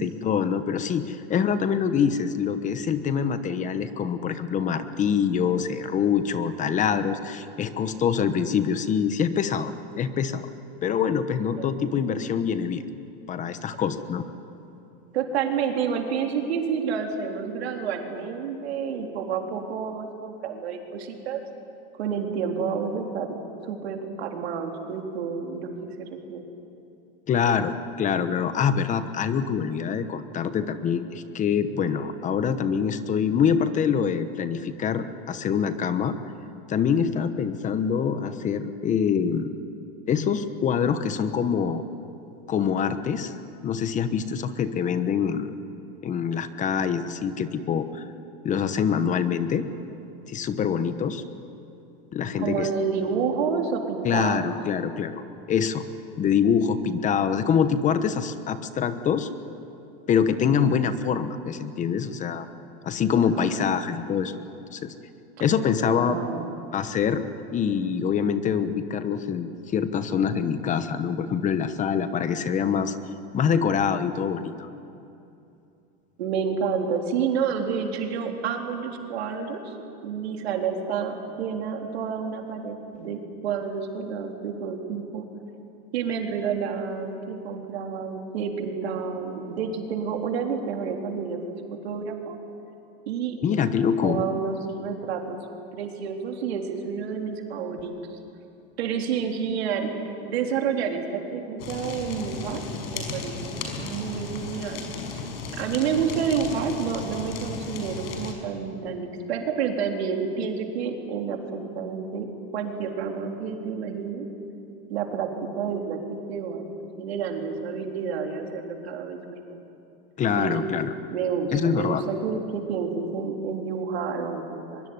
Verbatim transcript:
de todo, ¿no? Pero sí, es verdad también lo que dices, lo que es el tema de materiales, como por ejemplo martillos, serrucho, taladros, es costoso al principio, sí, sí es pesado, es pesado. Pero bueno, pues no todo tipo de inversión viene bien para estas cosas, ¿no? Totalmente, igual pienso que si lo hacemos gradualmente y poco a poco vamos comprando ahí cositas, con el tiempo vamos a estar súper armados de todo lo que se requiere. Claro, claro, claro. Ah, verdad, algo que me olvidaba de contarte también es que, bueno, ahora también estoy, muy aparte de lo de planificar hacer una cama, también estaba pensando hacer eh, esos cuadros que son como, como artes. No sé si has visto esos que te venden en, en las calles, así que tipo los hacen manualmente, sí, súper bonitos. La gente que Como es, de dibujos o pintados. claro, claro, claro, eso, de dibujos pintados, es como tipo artes as- abstractos pero que tengan buena forma, ¿me entiendes? O sea, así como paisajes y todo eso. Entonces, eso pensaba hacer y obviamente ubicarlos en ciertas zonas de mi casa, ¿no? Por ejemplo, en la sala, para que se vea más, más decorado y todo bonito. Me encanta. Sí, no, de hecho yo amo los cuadros. Mi sala está llena, toda una pared de cuadros colgados de todo tipo, que me han regalado, que he comprado, que he pintado. De hecho, tengo una de mis mejores amigas, es fotógrafo, y Mira, qué loco. toma unos retratos preciosos y ese es uno de mis favoritos. Pero sí, en general, desarrollar esta técnica de dibujar me parece muy genial. A mí me gusta dibujar, no, no me considero como tan, tan experta, pero también pienso que en absolutamente cualquier rama que te imagines, la práctica es la que te va generando esa habilidad de hacerlo cada vez mejor. Pero Claro, sí, claro. me Eso gusta, es me verdad. gusta que, que pienses en, en dibujar o en pintar.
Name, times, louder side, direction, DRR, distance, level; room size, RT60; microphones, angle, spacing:
voice 1, 0.0-10.5 10.8-12.8 13.3-14.2 27.3-36.1 36.7-39.5 40.1-41.8 42.5-43.3 43.6-45.5 46.0-48.1 48.4-49.7 50.3-51.2 52.1-52.7 54.0-55.8 56.2-59.3 60.1-62.5 62.8-64.9 65.4-66.2 66.7-67.2 67.5-72.9 73.3-74.7 93.4-94.2 120.2-120.9 121.5-122.0, left 7 dB, 25° left, 11 dB, 1.1 m, -25 dB
voice 2, 11.5-12.1 15.1-21.4 22.0-26.5 52.4-54.6 60.4-60.8 63.1-63.6 65.8-66.5 76.2-79.7 80.0-85.3 85.9-91.5 91.8-92.4 93.1-93.4 94.0-95.4 95.7-98.0 98.8-102.6 102.9-104.9 105.6-112.3 112.5-114.3 114.9-116.0 116.3-119.6 120.4-120.8 121.1-124.8, right 6 dB, 85° right, 2 dB, 3.8 m, -29 dB
Fire, 101.6-108.3, left 4 dB, 70° left, 5.8 m, -35 dB
23.5 x 22.5 x 9.6 m, 2.7 s
supercardioid pair, 145°, 31 cm